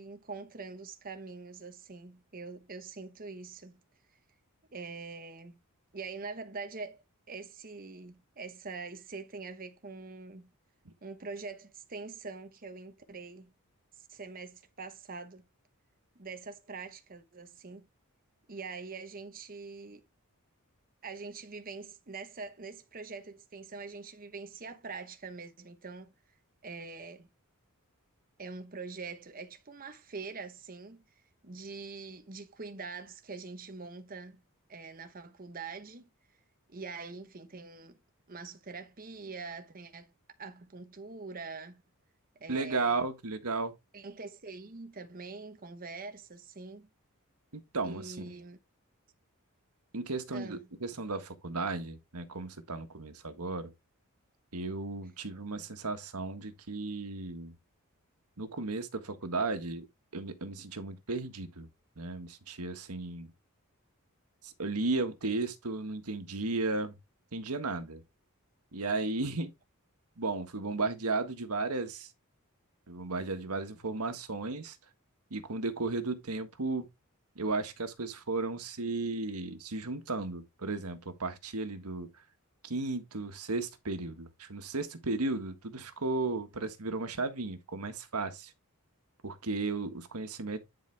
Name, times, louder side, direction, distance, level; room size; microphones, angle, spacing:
voice 1, 0.0-3.8 4.7-5.6 5.9-10.5 11.0-13.5 14.0-15.4 16.2-17.9 18.5-20.0 21.0-26.1 26.6-27.3 28.4-34.4 34.7-36.1 36.7-38.0 38.3-40.1 40.4-41.8 42.4-43.0 43.9-46.9 47.8-48.6 50.3-50.6 55.3-55.4, right 4 dB, 40° right, 1.0 m, -44 dB
voice 2, 42.5-43.7 47.5-48.3 49.9-53.7 54.5-57.5 58.4-59.8 60.1-61.7 62.0-63.3 64.4-66.9 67.3-68.0 68.7-69.5 70.2-72.1 72.9-74.8 75.3-76.9 77.3-82.1 82.6-88.5 89.2-90.6, right 3 dB, 85° right, 1.6 m, -34 dB
10.5 x 5.1 x 3.4 m
head